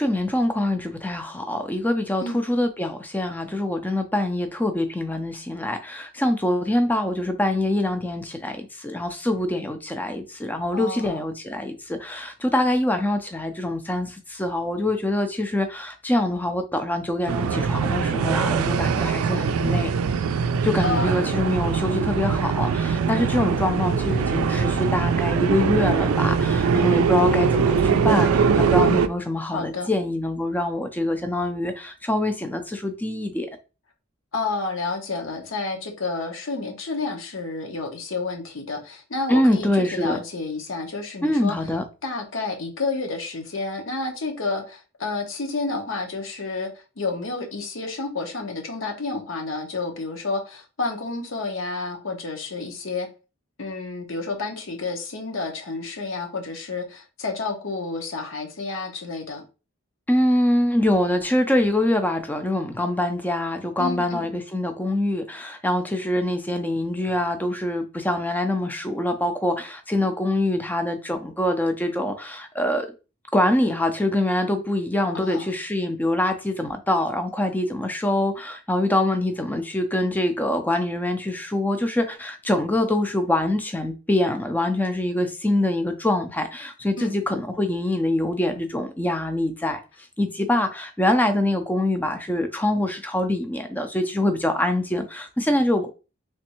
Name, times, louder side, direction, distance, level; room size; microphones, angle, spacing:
voice 1, 0.0-19.9 20.6-33.5 39.3-40.2 41.2-41.8 60.1-72.9 73.3-89.8 90.2-95.9, left 1 dB, 10° left, 0.4 m, -24 dB
voice 2, 10.7-11.2 20.8-21.2 26.8-27.1 29.5-29.9 34.3-41.7 42.0-46.7 47.0-53.1 53.6-59.4 63.8-64.3 75.1-75.5 87.0-87.1, left 3 dB, 70° left, 0.9 m, -30 dB
sound 1, 17.3-29.1, right 6 dB, 90° right, 0.3 m, -22 dB
3.4 x 3.1 x 2.9 m
head